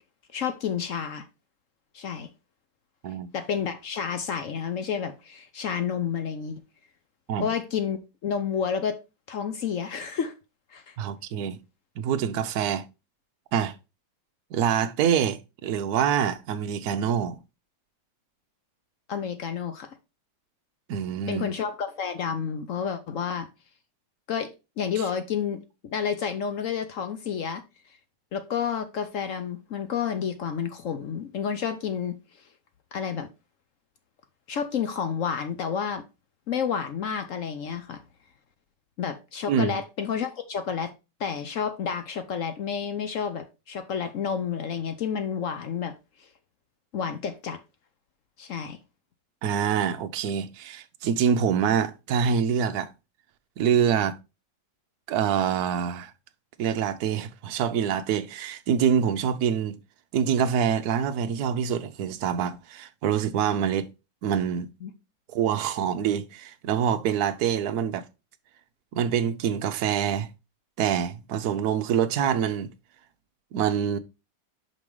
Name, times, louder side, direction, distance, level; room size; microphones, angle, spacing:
voice 1, 0.3-1.3 1.9-2.3 3.3-6.6 7.4-9.0 9.3-10.3 10.7-10.9 19.1-20.0 21.3-23.5 24.3-24.5 24.8-27.6 28.3-32.2 32.9-33.3 34.5-36.0 36.5-38.0 39.0-40.9 41.2-45.9 46.9-47.6 48.4-48.8 64.8-64.9, left 7 dB, 65° left, 0.8 m, -30 dB
voice 2, 11.0-11.6 12.0-12.9 13.5-13.8 14.5-17.4 20.9-21.5 39.5-39.8 49.4-52.9 53.6-54.2 55.1-56.1 56.6-59.8 60.1-63.9 64.2-64.7 65.3-68.0 68.9-70.3 70.8-72.7 73.5-74.0, right 8 dB, 65° right, 1.1 m, -25 dB
5.3 x 5.3 x 4.7 m
omnidirectional pair, 2.0 m